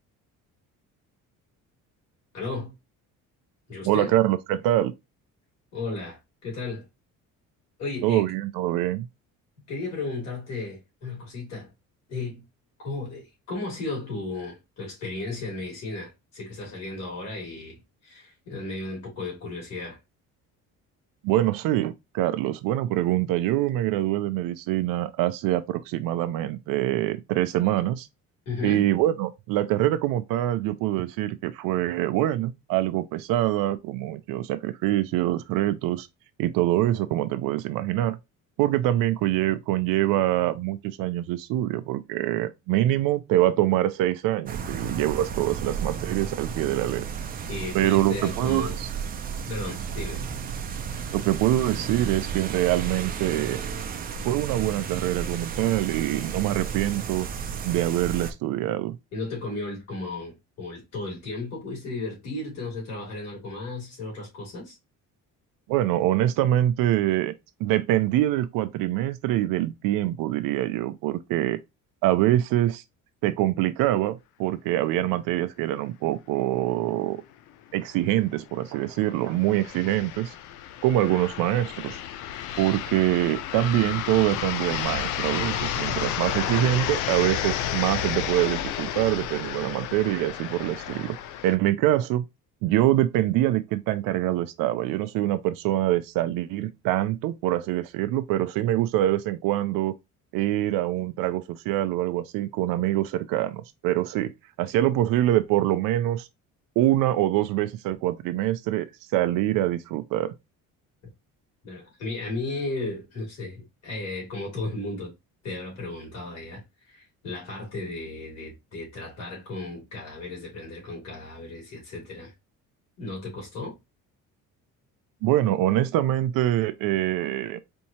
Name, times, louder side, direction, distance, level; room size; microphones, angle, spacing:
voice 1, 2.3-2.7 3.7-4.1 5.7-6.9 7.8-8.2 9.6-11.7 12.1-12.4 12.8-20.0 28.5-28.9 47.5-48.8 49.4-50.2 59.1-64.8 111.6-115.1 115.4-122.3 123.0-123.8, left 3 dB, 50° left, 2.7 m, -35 dB
voice 2, 3.8-4.9 8.0-9.1 21.2-28.1 28.6-36.1 36.4-38.2 38.6-47.1 47.7-48.9 51.1-53.6 54.2-57.3 57.6-59.0 65.7-67.3 67.6-71.6 72.0-72.8 73.2-77.2 77.7-80.3 80.8-82.0 82.6-91.2 91.4-92.3 92.6-99.9 100.3-104.3 104.6-106.3 106.8-108.9 109.1-110.3 125.2-127.6, right 14 dB, 80° right, 0.5 m, -24 dB
sound 1, 44.5-58.3, right 6 dB, 30° right, 0.4 m, -33 dB
sound 2, 77.5-77.6 77.9-78.0 78.7-91.6, left 10 dB, 65° left, 0.5 m, -31 dB
4.4 x 2.8 x 2.8 m
cardioid pair, 175°, 33 cm